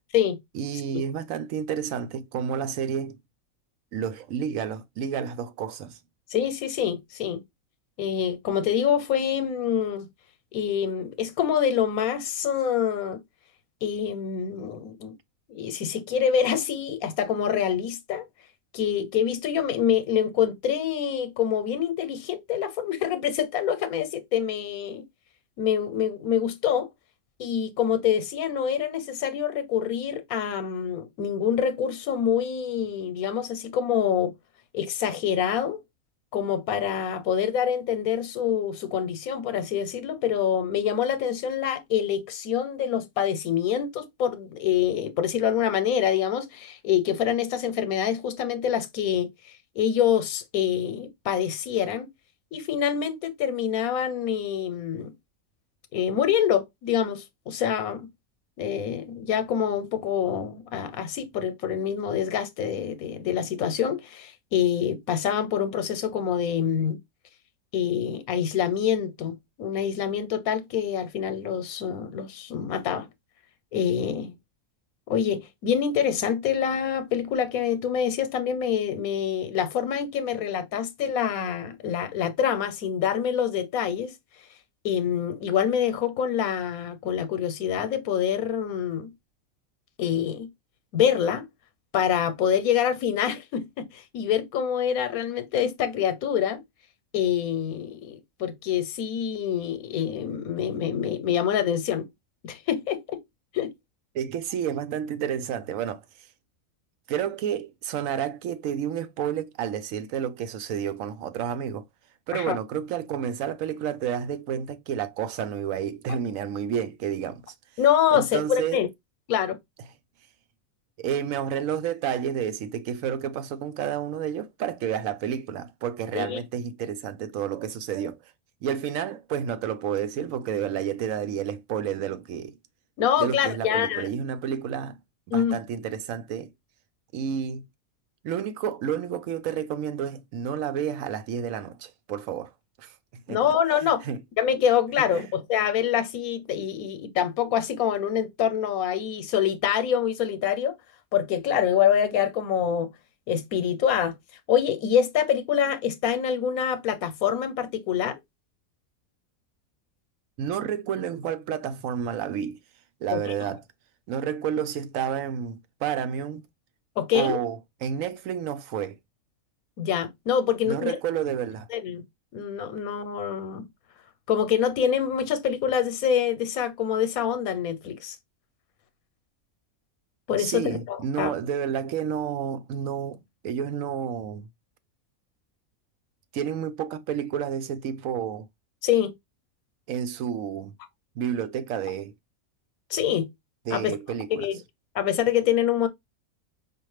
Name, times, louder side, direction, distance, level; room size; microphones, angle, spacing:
voice 1, 0.5-3.2 3.9-6.0 104.1-106.0 107.1-111.8 112.3-117.4 118.1-118.8 121.0-128.2 128.6-132.6 133.2-135.0 135.3-136.5 137.1-137.6 138.2-142.5 142.8-143.4 143.8-144.2 145.1-145.3 160.4-162.6 163.0-163.6 164.1-166.4 167.1-169.0 170.7-171.7 180.4-184.5 186.3-188.5 189.9-190.7 191.2-192.1 193.7-194.5, right 8 dB, 75° right, 1.0 m, -30 dB
voice 2, 6.3-7.4 8.0-10.1 10.5-13.2 13.8-15.1 15.5-18.3 18.7-25.1 25.6-26.9 27.4-34.3 34.7-35.8 36.3-49.3 49.7-52.1 52.5-55.1 55.9-58.1 58.6-67.0 67.7-73.1 73.7-74.4 75.1-84.1 84.8-89.1 90.0-90.5 90.9-91.5 91.9-96.6 97.1-102.1 102.4-103.2 103.5-103.7 112.3-112.6 117.8-118.9 119.3-119.6 126.1-126.4 133.0-134.1 135.3-135.6 143.3-144.1 144.4-150.8 151.1-152.9 153.3-154.2 154.5-158.2 163.1-163.2 167.0-167.4 169.8-171.0 171.7-172.0 172.3-173.7 174.3-178.2 180.3-181.3 188.8-189.1 192.9-193.3 193.7-194.0 194.4-194.6 194.9-195.9, left 9 dB, 85° left, 1.2 m, -26 dB
5.2 x 2.5 x 3.1 m
omnidirectional pair, 1.4 m